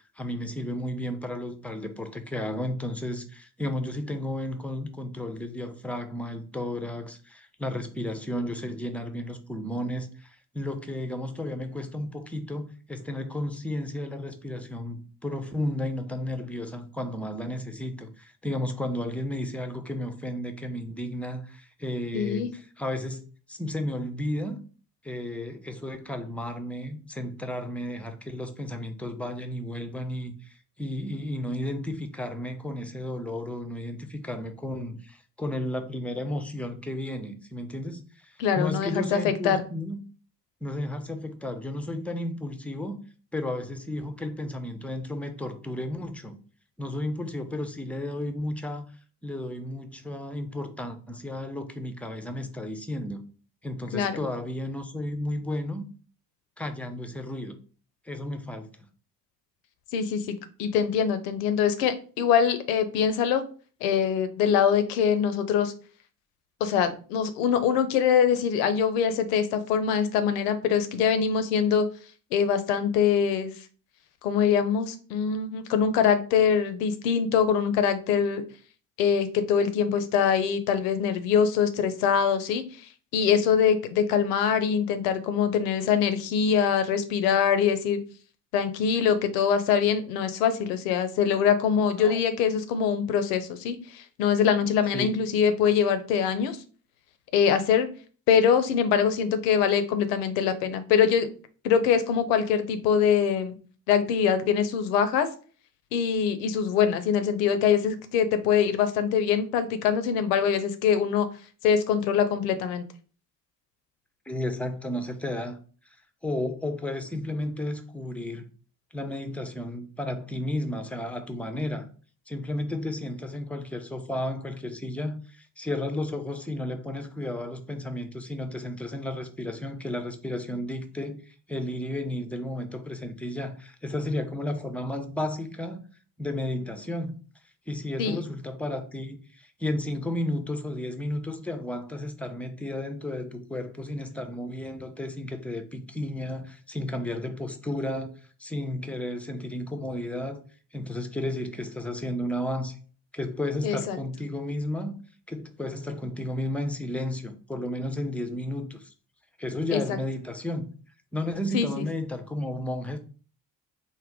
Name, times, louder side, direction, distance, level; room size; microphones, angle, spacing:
voice 1, 0.2-23.2 23.5-24.6 25.0-40.0 40.6-43.0 43.3-46.4 46.8-48.9 49.2-53.2 53.6-55.8 56.6-57.6 58.1-58.9 92.0-92.2 94.9-95.1 114.3-115.6 116.2-118.5 118.9-121.9 122.3-135.8 136.2-137.2 137.7-148.1 148.4-150.4 150.7-152.8 153.1-155.0 155.3-158.9 159.4-160.7 161.1-163.0, left 1 dB, 5° left, 0.4 m, -33 dB
voice 2, 22.1-22.5 38.4-39.6 53.9-54.2 59.9-63.4 63.8-65.7 66.6-71.9 72.3-73.5 74.2-78.4 79.0-82.6 83.1-88.0 88.5-96.6 97.3-97.9 98.3-101.3 101.6-103.5 103.9-105.3 105.9-111.3 111.6-112.9 138.0-138.2 153.6-154.0 159.7-160.0 161.5-161.8, left 7 dB, 75° left, 0.6 m, -23 dB
3.8 x 2.1 x 3.6 m
figure-of-eight pair, 45°, 48 cm